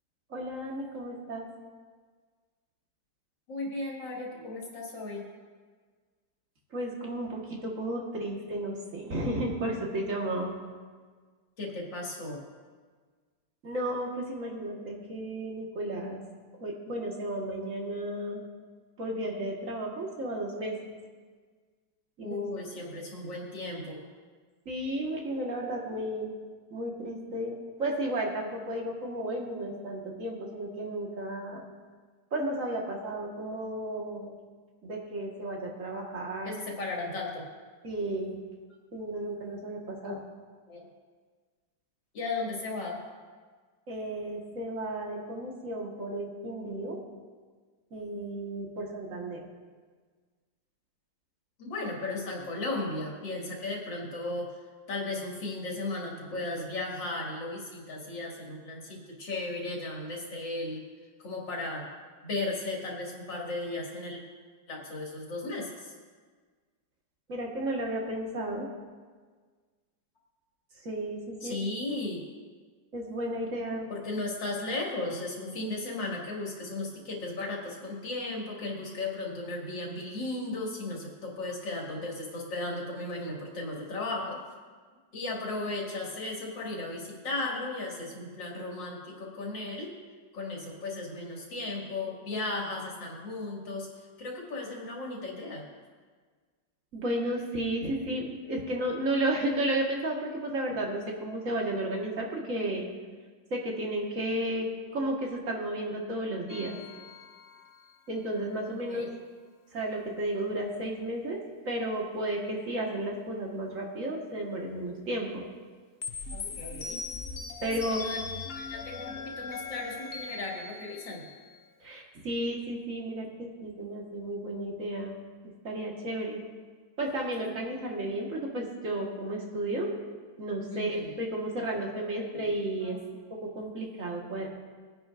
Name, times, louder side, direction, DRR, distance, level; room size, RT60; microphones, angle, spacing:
voice 1, 0.3-1.5 6.7-10.6 13.6-16.2 16.6-18.4 19.0-20.9 22.2-22.4 24.7-26.3 26.7-31.6 32.3-34.4 34.8-36.5 37.8-38.3 38.9-40.2 43.9-47.0 47.9-49.4 67.3-68.7 70.8-71.6 72.9-73.9 96.9-102.9 103.5-104.7 104.9-106.8 108.1-109.1 109.7-111.4 111.7-115.4 117.6-118.2 121.8-125.2 125.6-126.4 127.0-129.9 130.4-134.5, right 1 dB, 50° right, -1 dB, 1.9 m, -33 dB
voice 2, 3.5-5.2 11.6-12.4 22.2-24.0 36.4-37.5 40.0-40.2 40.7-40.9 42.1-43.0 46.7-47.0 51.6-60.8 61.2-61.9 62.2-64.2 64.7-66.0 71.4-72.2 73.9-84.4 85.1-89.9 90.3-95.6 108.9-109.1 114.8-115.0 116.3-117.0 117.6-118.2 118.5-121.3 126.3-126.4 130.7-131.2 131.7-131.8 132.1-132.3 132.8-133.0 134.4-134.5, left 2 dB, 85° left, -3 dB, 2.9 m, -36 dB
sound 1, 106.5-108.0 116.0-121.7, left 4 dB, 60° left, 0.6 m, -40 dB
21.5 x 9.9 x 2.6 m, 1.5 s
omnidirectional pair, 1.9 m